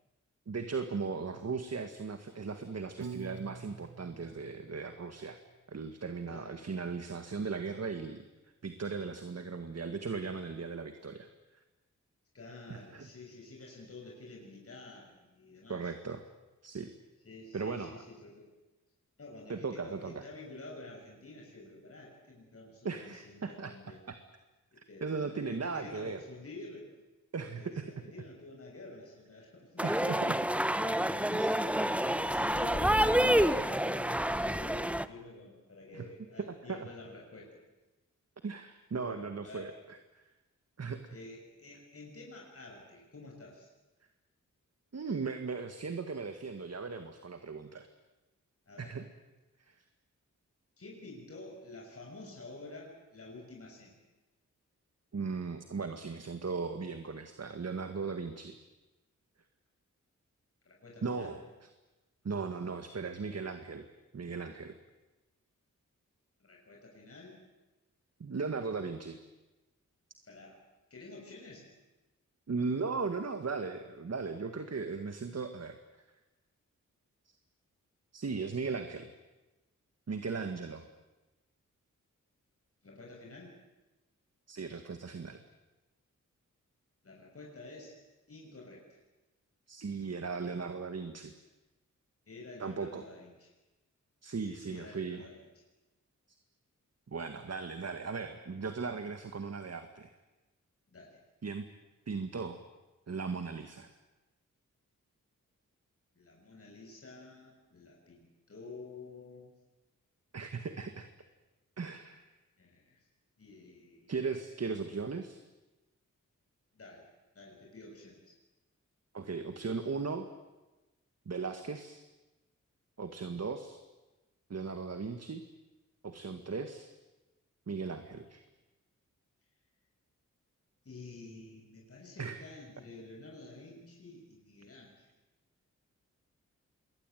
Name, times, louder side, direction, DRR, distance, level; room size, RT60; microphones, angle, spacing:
voice 1, 0.5-5.4 5.7-8.2 8.6-11.3 12.7-13.1 15.7-16.2 16.6-16.9 17.5-18.0 19.5-20.1 22.8-23.7 24.1-24.2 24.8-26.2 27.3-27.8 29.8-30.4 31.3-31.5 35.9-36.0 36.7-36.8 38.4-39.7 40.2-40.3 40.8-41.2 44.9-47.9 48.8-49.1 49.7-49.8 55.1-58.6 61.0-61.4 62.2-63.9 64.1-64.8 68.2-69.2 72.5-75.8 78.1-79.1 80.1-80.9 84.5-85.4 89.7-91.3 92.6-93.0 94.2-95.3 97.1-100.1 101.4-101.7 102.1-102.6 103.1-103.9 110.3-111.1 111.8-112.3 114.1-115.4 119.1-120.2 121.3-122.0 123.0-123.8 124.5-125.4 126.0-126.9 127.7-128.4 132.2-132.4, right 4 dB, 55° right, 8 dB, 1.9 m, -37 dB
Piano, 3.0-5.2, right 6 dB, 80° right, 1.4 m, -46 dB
voice 2, 6.3-6.7 12.3-15.9 17.2-18.5 19.2-24.0 24.7-26.9 27.4-30.4 30.8-31.3 31.7-37.6 39.0-39.7 41.1-43.7 48.7-48.9 50.8-54.0 60.6-61.4 66.4-67.4 70.2-70.6 70.9-71.7 82.8-83.6 87.0-88.0 88.3-89.0 92.3-93.5 94.4-95.5 100.9-101.2 106.1-109.5 112.6-113.0 113.4-114.1 116.7-117.1 117.3-118.3 130.8-135.1, left 2 dB, 45° left, -1 dB, 6.4 m, -49 dB
sound 1, 29.8-35.0, equal, 5° right, 1.0 m, -28 dB
27.5 x 22.0 x 9.3 m, 1.1 s
wide cardioid pair, 95°, 31 cm